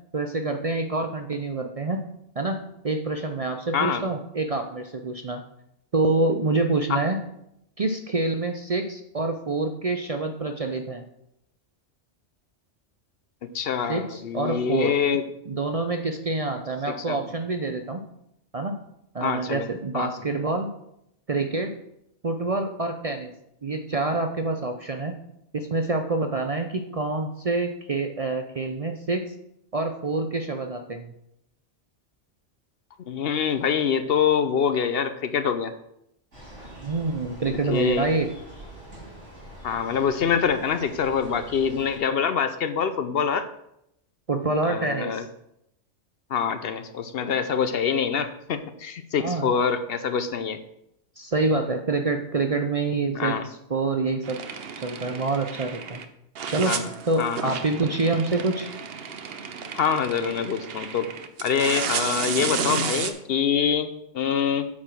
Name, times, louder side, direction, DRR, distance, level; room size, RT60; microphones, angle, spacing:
voice 1, 0.1-2.0 2.4-5.4 5.9-7.2 7.8-11.0 13.9-14.9 15.5-18.0 18.5-18.8 19.1-20.7 21.3-21.8 22.2-23.3 23.6-25.2 25.5-29.2 29.7-31.1 36.8-38.3 44.3-45.2 49.2-49.5 51.2-53.4 53.7-54.4 54.8-56.0 56.5-56.7 57.1-58.7, right 3 dB, 40° right, 5 dB, 0.5 m, -26 dB
voice 2, 13.4-15.2 17.1-17.2 19.2-19.7 19.9-20.1 33.0-35.7 37.7-38.1 39.6-43.5 44.6-45.3 46.3-50.6 53.2-53.5 56.7-56.8 57.2-57.6 59.7-61.1 61.4-64.7, left 7 dB, 60° left, 11 dB, 0.7 m, -25 dB
sound 1, 36.3-42.0, equal, 85° right, 4.1 m, -44 dB
sound 2, 54.2-56.1 56.4-63.1, right 6 dB, 60° right, 0.9 m, -32 dB
8.4 x 4.8 x 6.2 m, 0.79 s
omnidirectional pair, 1.2 m